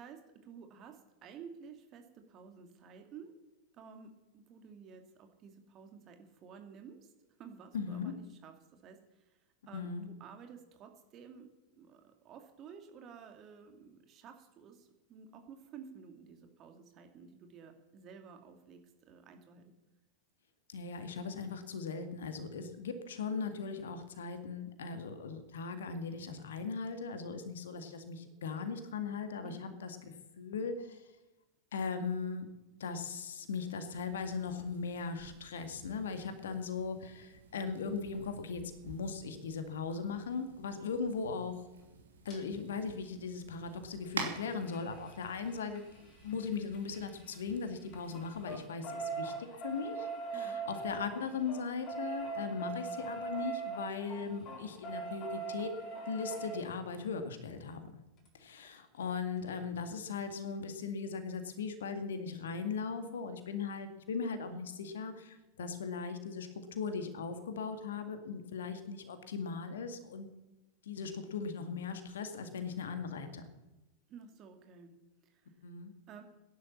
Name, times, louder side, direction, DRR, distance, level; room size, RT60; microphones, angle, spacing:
voice 1, 0.0-3.3 3.7-7.1 7.4-8.5 8.8-9.0 9.7-11.5 11.8-18.8 19.1-19.6 29.4-29.8 50.3-50.6 74.1-75.0 75.2-75.4 76.1-76.2, right 6 dB, 35° right, 6 dB, 2.3 m, -52 dB
voice 2, 7.7-8.1 9.7-10.1 20.7-31.0 31.7-32.5 32.8-41.7 42.3-45.8 46.2-49.3 49.6-50.1 50.3-55.7 56.1-58.0 58.3-70.3 70.8-73.5 75.6-75.9, left 5 dB, 65° left, 9 dB, 2.0 m, -39 dB
sound 1, 33.9-48.6, right 5 dB, 70° right, 2.7 m, -50 dB
sound 2, 42.3-42.4 44.0-47.5 47.8-56.6 58.2-58.3 58.6-58.7 59.0-59.1, right 4 dB, 30° left, 4.5 m, -41 dB
16.5 x 11.0 x 7.3 m, 1.0 s
figure-of-eight pair, 90°, 0 cm